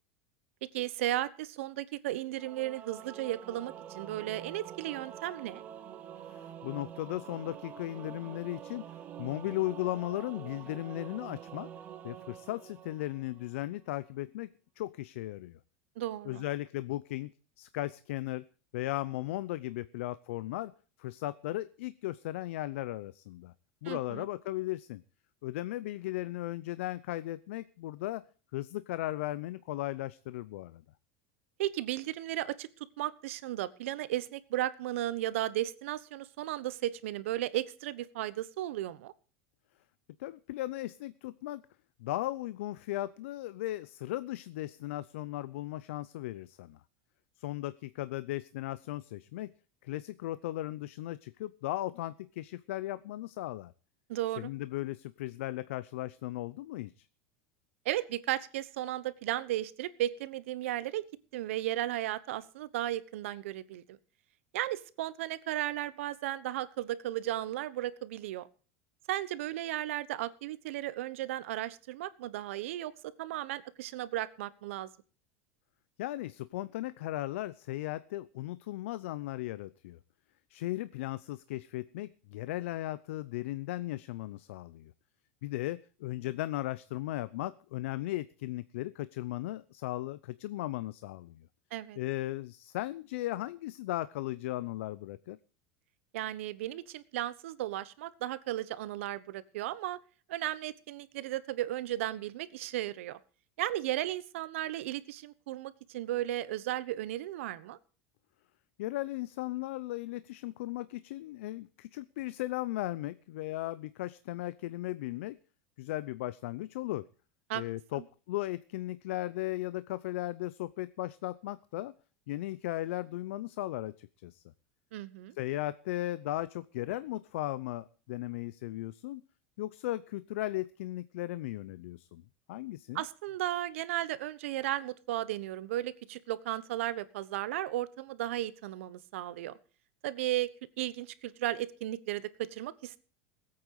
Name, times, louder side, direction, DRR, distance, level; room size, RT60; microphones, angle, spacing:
voice 1, 0.6-5.6 16.0-16.4 23.8-24.3 31.6-32.7 33.0-39.1 54.1-54.5 57.8-61.0 61.3-64.0 64.5-68.5 69.1-72.9 73.2-74.9 91.7-92.0 96.1-100.0 100.3-103.2 103.6-107.8 117.5-117.6 117.9-118.0 124.9-125.3 132.9-139.5 140.0-143.0, right 14 dB, 85° right, 16 dB, 1.1 m, -35 dB
Singing / Musical instrument, 2.4-13.6, right 9 dB, 25° right, 0.9 m, -47 dB
voice 2, 6.3-11.7 12.0-14.5 14.8-15.6 16.2-18.4 18.7-20.7 21.0-23.5 23.8-25.0 25.4-28.2 28.5-30.8 40.2-41.6 42.0-46.8 47.4-49.5 49.8-53.7 54.4-57.1 76.0-80.0 80.5-84.9 85.4-91.5 92.0-95.4 108.8-115.4 115.8-117.1 117.5-121.9 122.3-124.4 125.3-129.2 129.6-132.2 132.5-133.1, left 16 dB, 80° left, 16 dB, 0.6 m, -36 dB
19.5 x 8.7 x 4.7 m, 0.38 s
supercardioid pair, 175°, 7 cm